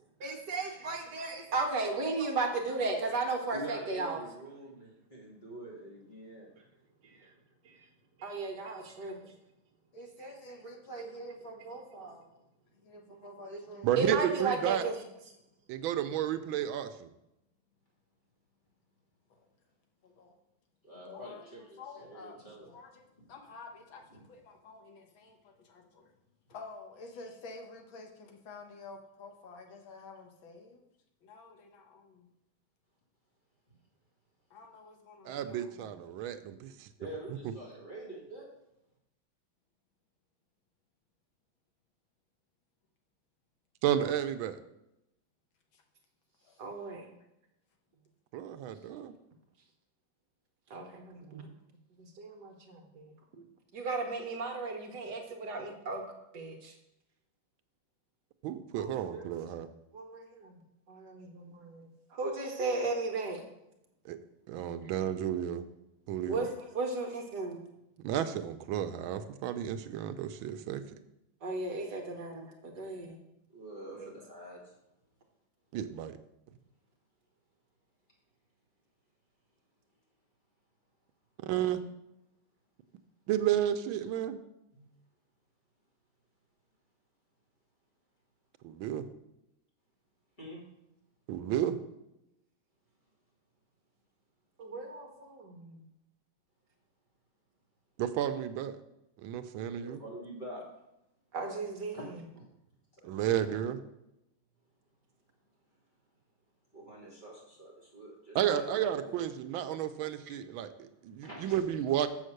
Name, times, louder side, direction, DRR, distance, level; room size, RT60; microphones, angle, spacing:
voice 1, 0.2-4.2 7.0-7.2 7.6-7.8 8.2-9.3 10.0-10.3 10.6-12.1 12.9-15.0 46.6-47.1 50.7-51.4 52.0-53.1 53.7-56.0 56.3-56.7 58.8-59.3 59.9-60.6 60.9-63.4 66.3-67.6 71.4-73.2 73.9-74.1 94.6-95.8 101.3-102.0, right 3 dB, 60° right, 3 dB, 1.5 m, -36 dB
voice 2, 3.5-6.5 20.8-22.7 37.0-38.5 73.5-74.7 76.5-76.6 84.7-84.9 90.4-90.6 99.6-100.6 101.9-102.4 103.0-103.3 106.7-109.3 111.2-111.6, right 1 dB, 25° left, -5 dB, 2.9 m, -46 dB
voice 3, 9.9-12.4 12.8-14.9 19.3-19.5 20.0-20.4 20.9-26.1 26.5-30.8 31.2-32.3 34.5-36.0 36.7-36.8 45.7-45.8 46.4-47.3, left 3 dB, 75° left, 3 dB, 1.9 m, -51 dB
voice 4, 13.8-14.8 15.7-17.1 35.2-36.9 43.8-44.6 48.3-49.1 58.4-59.7 64.0-64.2 64.5-65.6 66.1-66.5 68.0-70.8 75.7-76.2 81.4-81.8 83.3-84.4 88.6-89.1 91.3-91.8 98.0-98.8 99.2-100.0 103.0-103.8 108.3-112.1, right 10 dB, 80° right, 10 dB, 1.4 m, -32 dB
7.1 x 6.5 x 6.4 m, 0.87 s
omnidirectional pair, 2.2 m